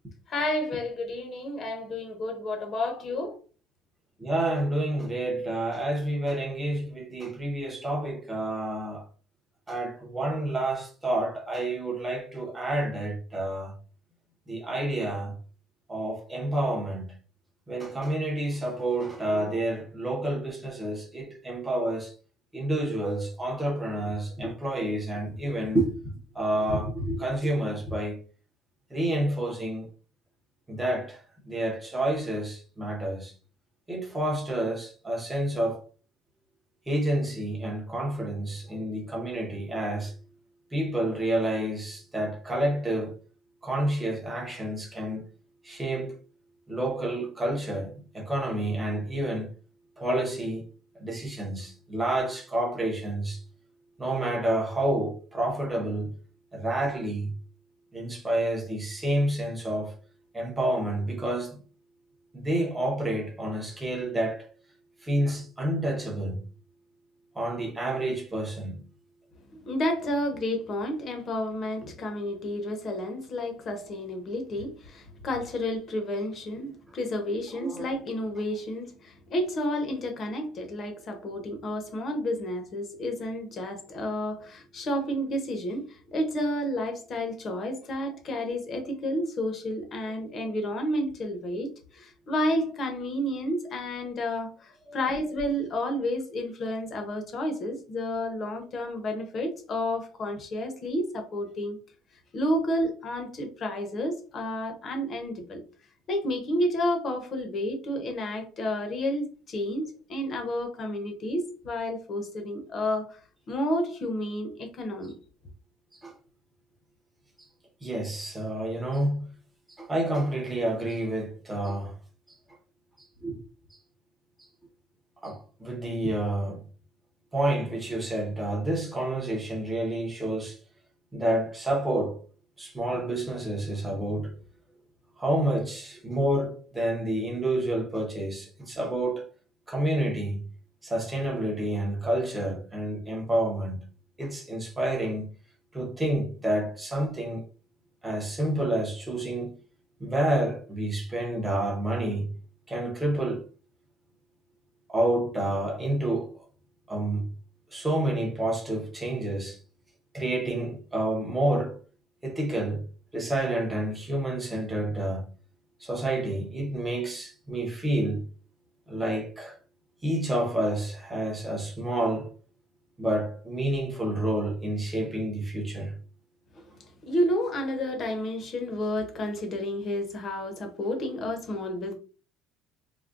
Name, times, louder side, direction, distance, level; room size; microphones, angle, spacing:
voice 1, 0.3-3.4 69.5-101.8 102.3-105.6 106.1-113.2 113.5-115.2 177.0-181.9, left 1 dB, 35° left, 0.7 m, -31 dB
voice 2, 4.2-9.1 9.7-13.7 14.5-15.3 15.9-17.2 17.7-22.2 22.5-28.2 28.9-29.9 30.7-31.2 31.5-33.3 33.9-35.8 36.9-40.1 40.7-43.2 43.6-45.2 45.6-46.1 46.7-49.5 50.0-50.6 50.9-53.4 54.0-56.1 56.5-57.3 57.9-60.0 60.3-61.6 62.3-64.6 65.0-66.4 67.3-68.8 77.6-77.9 94.9-95.1 116.0-116.1 117.8-119.3 119.8-121.9 123.2-123.4 125.2-126.6 127.3-130.6 131.1-132.2 132.6-134.3 135.2-139.3 139.7-140.4 140.8-143.9 144.2-145.3 145.7-147.4 148.0-149.6 150.0-152.3 152.7-153.5 154.9-156.4 156.9-157.3 157.7-159.6 160.1-161.8 162.2-162.8 163.1-165.3 165.8-168.2 168.9-169.6 170.0-172.3 173.0-175.9, right 1 dB, 10° right, 0.7 m, -29 dB
3.6 x 2.1 x 2.4 m
cardioid pair, 160°, 0 cm